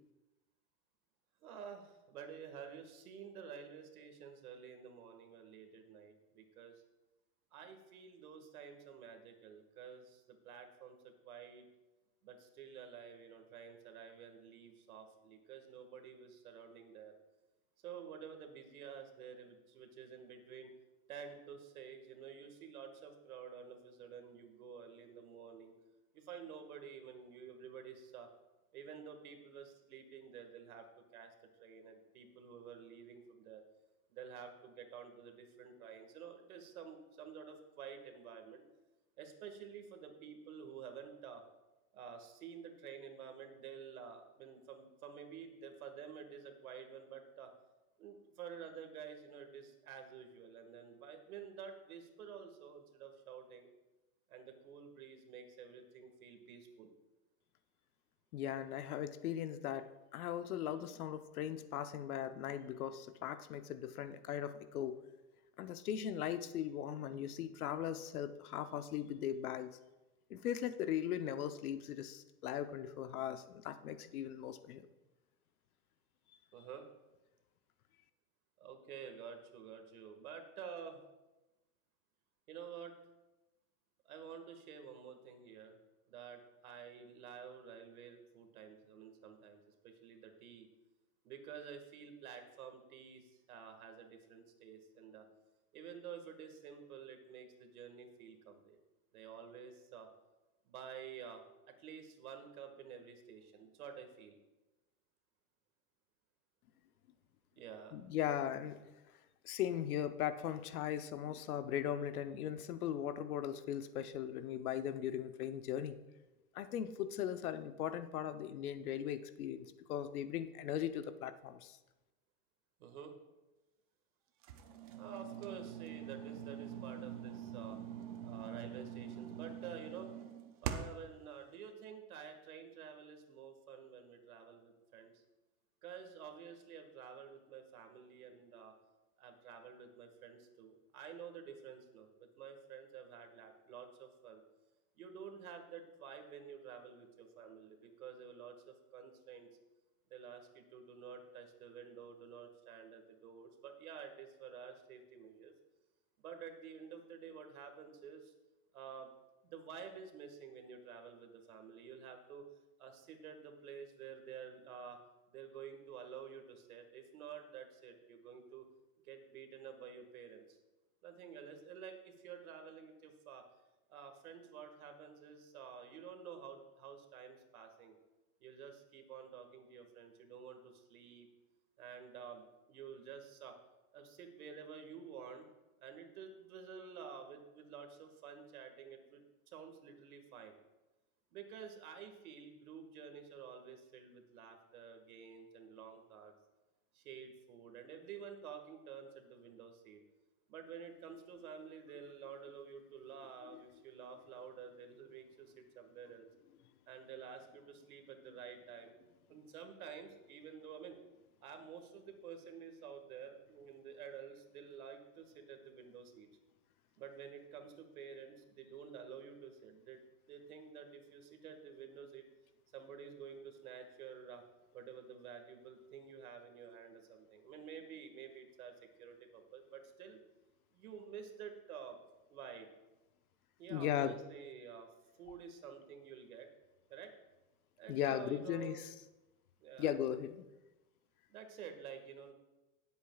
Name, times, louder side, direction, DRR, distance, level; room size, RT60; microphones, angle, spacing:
voice 1, 1.4-6.7 7.5-11.7 12.2-17.2 17.8-20.7 21.1-25.7 26.1-28.3 28.7-30.9 31.1-33.6 34.1-38.6 39.2-41.4 41.9-47.5 48.0-53.7 54.3-56.9 76.5-76.9 78.6-81.0 82.5-83.0 84.1-85.7 86.1-90.7 91.2-95.2 95.7-98.8 99.1-100.1 100.7-101.4 101.7-104.4 107.6-108.0 122.8-123.1 124.9-127.8 128.2-130.1 130.6-135.2 135.8-138.7 139.2-144.4 145.0-149.5 150.1-155.5 156.2-158.3 158.7-159.1 159.4-162.5 162.8-165.0 165.3-168.7 169.0-170.6 171.0-173.4 173.9-178.0 178.4-181.3 181.8-183.6 183.9-185.5 185.8-190.6 191.3-196.3 196.9-200.0 200.5-206.3 206.9-208.9 209.3-211.0 211.4-216.3 217.0-220.0 220.3-222.3 222.7-224.4 224.7-230.2 230.7-232.0 232.3-232.7 233.6-234.9 235.2-236.5 236.9-237.1 237.8-238.8 239.6-239.9 241.3-242.3, right 7 dB, 75° right, 6 dB, 1.8 m, -51 dB
voice 2, 58.3-65.0 65.6-69.8 70.3-74.9 107.9-108.8 109.4-115.9 116.5-121.8 203.5-203.6 233.7-234.2 237.9-238.9 239.8-240.5, left 10 dB, 80° left, 10 dB, 0.8 m, -38 dB
sound 1, 124.4-131.1, right 9 dB, 30° right, 0.4 m, -44 dB
19.0 x 8.1 x 2.4 m, 1.1 s
supercardioid pair, 160°, 44 cm